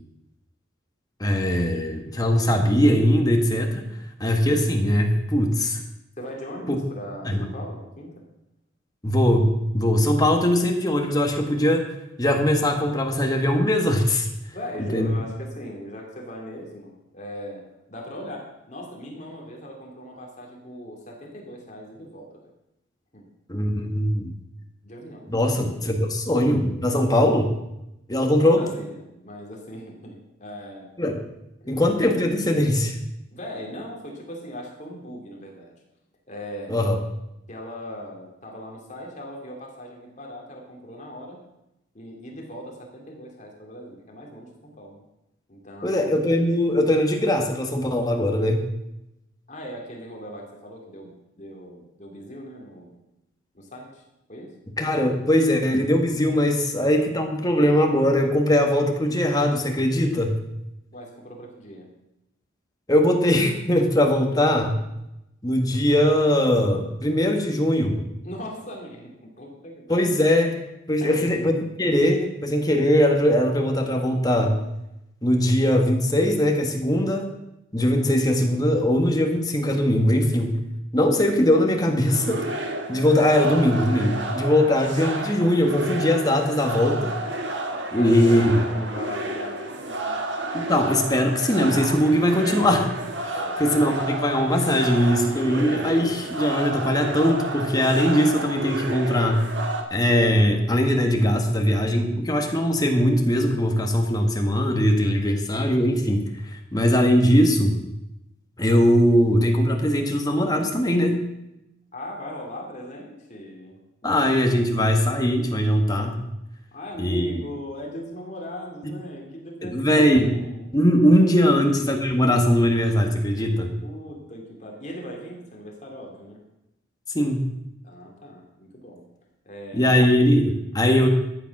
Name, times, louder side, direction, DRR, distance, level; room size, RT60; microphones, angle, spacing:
voice 1, 1.2-3.7 4.2-5.8 7.2-7.5 9.0-11.9 12.2-14.3 14.9-15.1 23.5-24.3 25.3-27.5 28.1-28.6 31.0-31.2 31.7-33.0 36.7-37.0 45.8-48.6 54.8-60.4 62.9-64.8 65.4-68.0 69.9-70.6 70.9-74.6 75.2-77.3 77.7-80.6 80.9-82.4 82.9-87.1 87.9-88.6 90.5-92.9 93.2-99.5 99.9-106.2 106.7-107.8 108.6-111.2 114.0-116.2 117.0-117.3 119.6-120.4 120.7-123.7 127.1-127.4 129.7-131.1, equal, 20° left, 3 dB, 1.6 m, -20 dB
voice 2, 6.2-8.1 14.5-22.3 23.1-23.3 24.8-25.3 25.8-26.0 28.2-30.9 31.6-31.8 33.3-35.8 36.3-36.9 37.5-41.4 41.9-45.0 45.5-46.2 49.5-52.9 53.5-54.0 54.3-54.5 60.9-61.9 68.2-70.2 71.0-71.3 87.9-90.2 93.3-93.6 111.9-114.2 116.7-120.7 123.8-126.4 127.8-129.0 129.4-130.1, equal, 40° left, 0 dB, 3.0 m, -39 dB
sound 1, 82.1-99.8, right 1 dB, 65° right, 1.8 m, -31 dB
13.5 x 9.1 x 6.1 m, 0.89 s
head